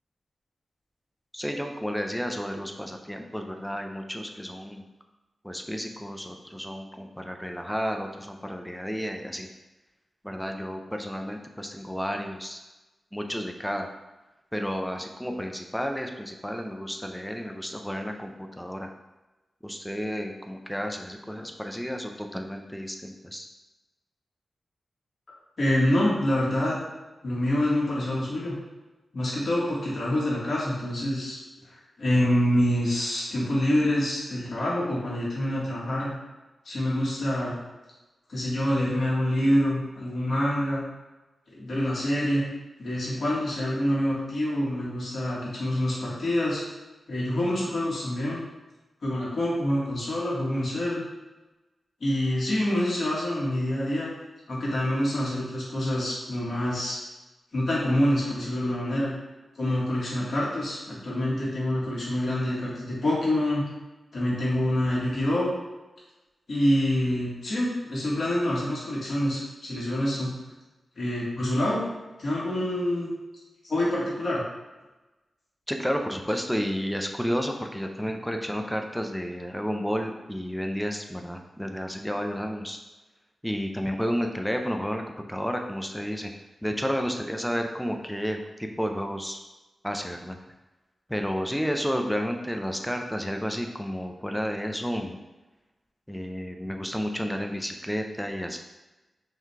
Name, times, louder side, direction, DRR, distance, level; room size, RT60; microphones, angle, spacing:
voice 1, 1.3-4.8 5.4-9.5 10.2-12.6 13.1-13.9 14.5-18.9 19.6-23.5 75.7-82.8 83.4-86.3 86.6-89.4 89.8-90.4 91.1-95.2 96.1-98.6, equal, ahead, 3 dB, 0.4 m, -31 dB
voice 2, 25.6-26.8 27.2-28.6 29.1-31.4 31.7-36.1 36.6-37.6 38.3-40.8 41.5-42.5 42.8-46.6 47.1-48.4 49.0-51.0 52.0-54.1 54.5-57.0 57.5-59.1 59.5-63.7 64.1-65.5 66.5-70.3 71.0-71.8 72.2-73.1 73.6-74.4, left 1 dB, 55° left, -7 dB, 1.5 m, -26 dB
5.7 x 2.3 x 3.2 m, 1.1 s
wide cardioid pair, 125°, 0 cm